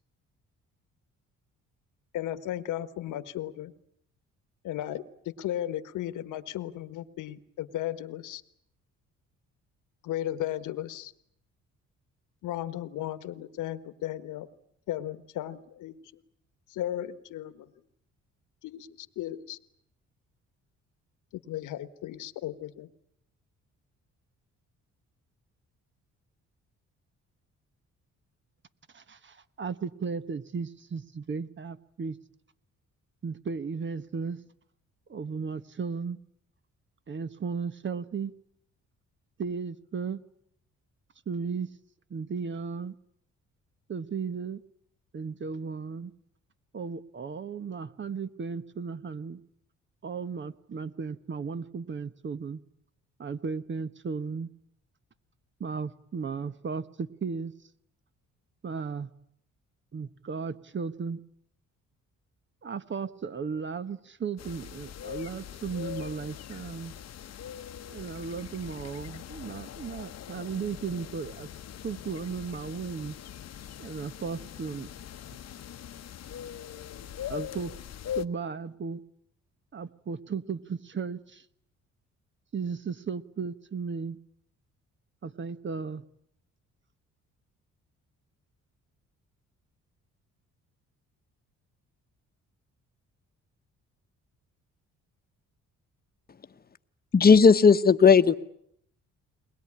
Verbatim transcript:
And I thank God for my children. And I declare and decree that my children will be evangelists, great evangelists. Rhonda, Wanda, Nathaniel, Danielle, Kevin, China, Asia, Sarah, and Jeremiah. Jesus is the great high priest over them. I declare that Jesus is the great high priest and the great evangelist over my children, Antoine and Shelly, Theodore, Therese, and Dion, Davida, and Jovan, over all my hundred grandchildren, hundred, all my my grand, my wonderful grandchildren, my great grandchildren, my my foster kids, my godchildren. I foster a lot of children, a lot of children in my lifetime, and I love them all. Not, not, not living, but I took them under my wings, and I foster them. I took the Bible. I took them to church. Jesus is so good to me. I thank God. Jesus is the great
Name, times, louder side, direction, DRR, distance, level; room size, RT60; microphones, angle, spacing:
voice 1, 2.1-3.7 4.6-8.4 10.0-11.1 12.4-14.5 14.9-16.2 16.7-17.7 18.6-19.6 21.3-22.9, left 12 dB, 85° left, 13 dB, 1.5 m, -35 dB
voice 2, 28.9-32.2 33.2-34.4 35.1-36.2 37.1-38.3 39.4-40.2 41.3-41.7 42.1-42.9 43.9-44.6 45.1-46.1 46.7-49.4 50.0-52.6 53.2-54.5 55.6-57.5 58.6-59.1 59.9-61.2 62.6-66.9 67.9-71.5 71.8-73.2 73.8-74.9 77.3-77.7 78.1-79.0 79.7-81.4 82.5-84.2 85.2-86.0, right 5 dB, 40° right, 13 dB, 1.3 m, -35 dB
sound 1, 64.4-78.3, left 10 dB, 60° left, 1.0 m, -41 dB
voice 3, 97.1-98.4, left 5 dB, 30° left, 12 dB, 1.2 m, -16 dB
22.0 x 21.0 x 9.9 m, 0.72 s
cardioid pair, 90°, 30 cm